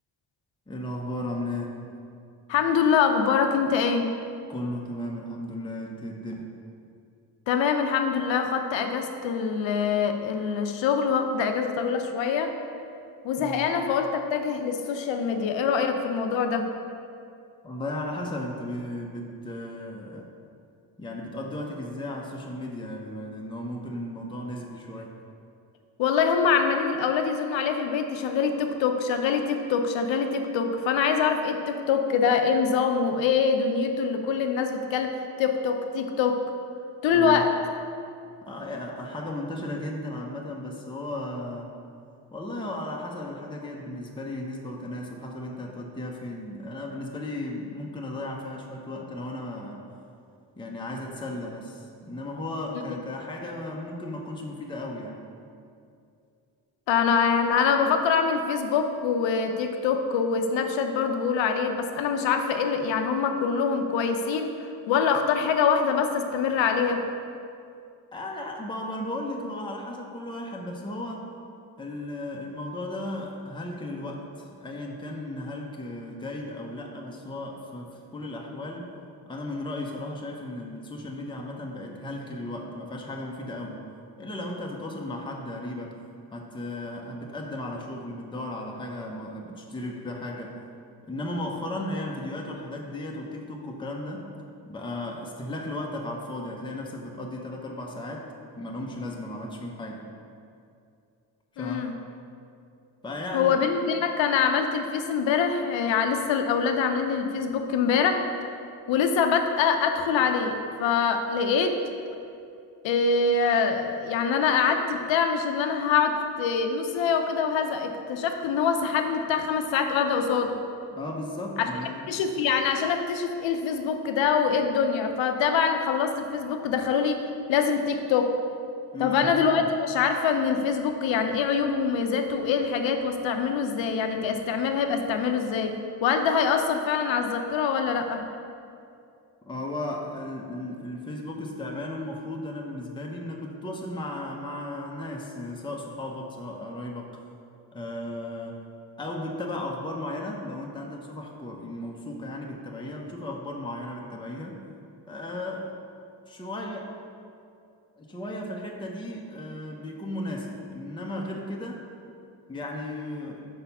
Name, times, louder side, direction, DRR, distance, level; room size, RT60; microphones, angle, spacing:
voice 1, 0.7-1.8 4.5-6.6 13.4-13.7 17.6-20.3 21.0-25.1 37.1-37.4 38.4-41.7 42.3-49.8 50.6-55.3 68.1-71.3 71.8-79.0 79.3-83.9 84.2-86.0 86.3-90.6 91.1-94.3 94.7-98.3 98.5-100.1 101.5-101.8 103.0-103.5 120.9-122.1 128.9-129.7 139.4-147.2 147.7-148.6 149.0-154.6 155.1-155.8 156.2-156.9 158.0-161.8 162.5-163.5, left 1 dB, 10° left, -1 dB, 0.8 m, -35 dB
voice 2, 2.5-4.1 7.5-12.5 13.2-16.6 26.0-35.1 35.4-36.4 37.0-37.5 56.9-64.5 64.9-67.0 101.6-101.9 103.3-108.2 108.9-111.7 112.8-120.6 121.6-121.7 122.1-127.2 127.5-128.3 129.0-135.7 136.0-138.2, left 6 dB, 75° left, 6 dB, 0.7 m, -24 dB
5.5 x 4.1 x 5.5 m, 2.5 s
supercardioid pair, 55°, 45 cm